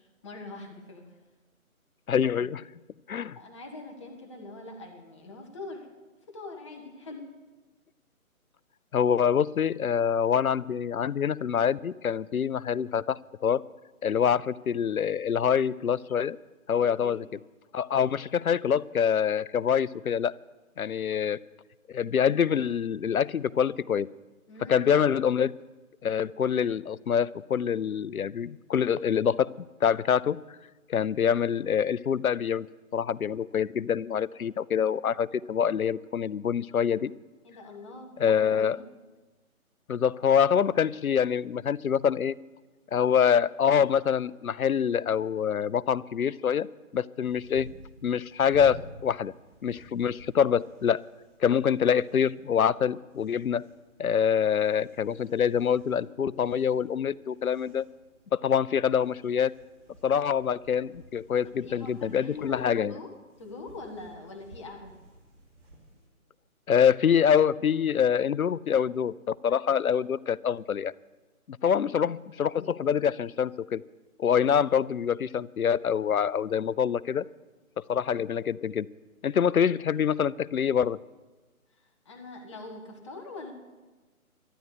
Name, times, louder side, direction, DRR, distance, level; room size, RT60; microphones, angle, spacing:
voice 1, 0.2-1.0 3.3-5.9 6.3-7.3 16.8-17.2 24.5-24.9 37.4-38.9 61.4-63.1 63.4-64.9 71.6-72.1 81.7-83.5, left 2 dB, 20° left, 3 dB, 1.3 m, -43 dB
voice 2, 2.1-2.6 3.1-3.4 8.9-13.6 14.0-16.4 16.7-17.3 17.7-20.4 20.8-21.4 21.9-24.1 24.7-25.6 26.0-29.5 29.8-30.4 30.9-37.1 38.2-38.8 39.9-42.4 42.9-46.7 46.9-47.7 48.0-49.3 49.6-51.0 51.4-53.6 54.0-57.8 58.3-59.5 60.0-63.0 66.7-70.9 71.5-73.8 74.2-77.3 77.8-78.9 79.2-81.0, left 8 dB, 75° left, 21 dB, 0.6 m, -25 dB
sound 1, 47.2-66.1, right 1 dB, 55° right, 4.7 m, -53 dB
13.0 x 10.0 x 8.3 m, 1.2 s
figure-of-eight pair, 150°, 43 cm